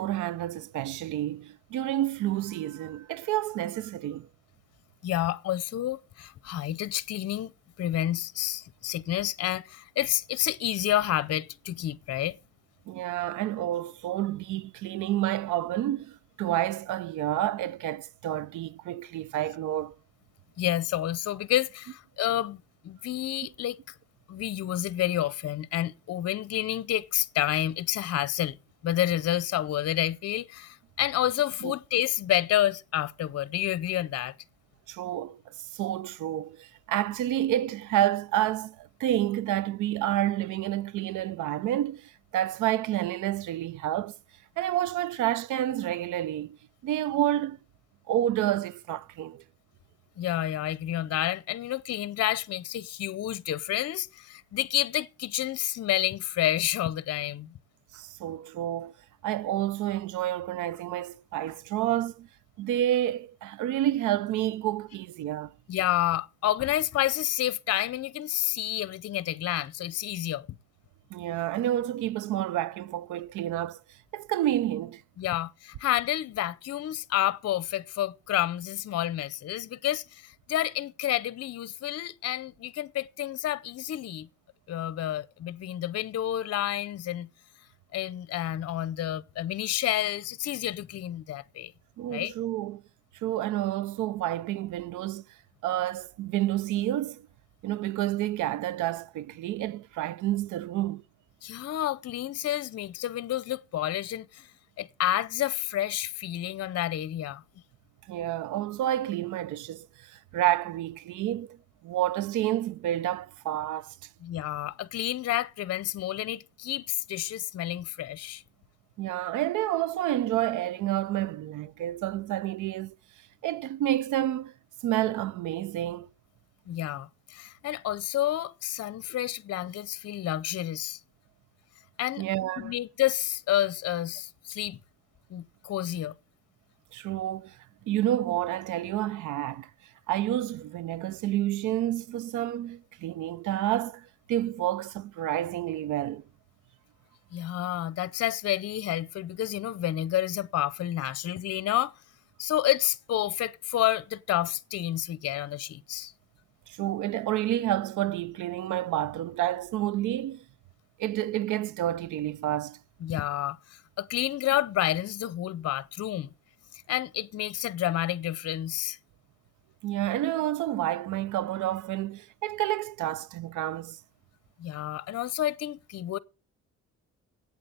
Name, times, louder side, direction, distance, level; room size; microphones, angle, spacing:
voice 1, 0.0-4.3 12.9-19.9 31.6-31.7 34.9-44.2 44.6-46.6 46.8-47.6 48.1-49.4 57.9-58.9 59.2-62.3 62.6-65.5 71.1-73.8 74.1-75.0 92.0-92.8 93.2-95.2 95.6-97.3 97.6-101.0 108.1-111.6 111.8-113.9 119.0-123.0 123.4-124.5 124.8-126.1 132.2-132.7 136.9-137.6 137.9-139.7 140.1-146.2 156.7-160.4 161.0-162.8 169.8-174.0, right 13 dB, 80° right, 0.6 m, -29 dB
voice 2, 5.0-7.5 7.8-12.4 20.6-23.9 24.3-28.6 28.8-34.3 50.2-57.5 65.7-70.5 75.2-84.3 84.7-87.3 87.9-91.7 92.1-92.3 101.4-104.5 104.8-107.4 114.2-118.4 126.7-131.0 132.0-132.2 132.6-134.8 135.3-136.1 147.3-151.9 152.4-156.1 163.0-166.3 166.7-169.0 174.6-176.2, left 13 dB, 55° left, 0.6 m, -29 dB
8.6 x 7.5 x 8.1 m
cardioid pair, 90°, 30 cm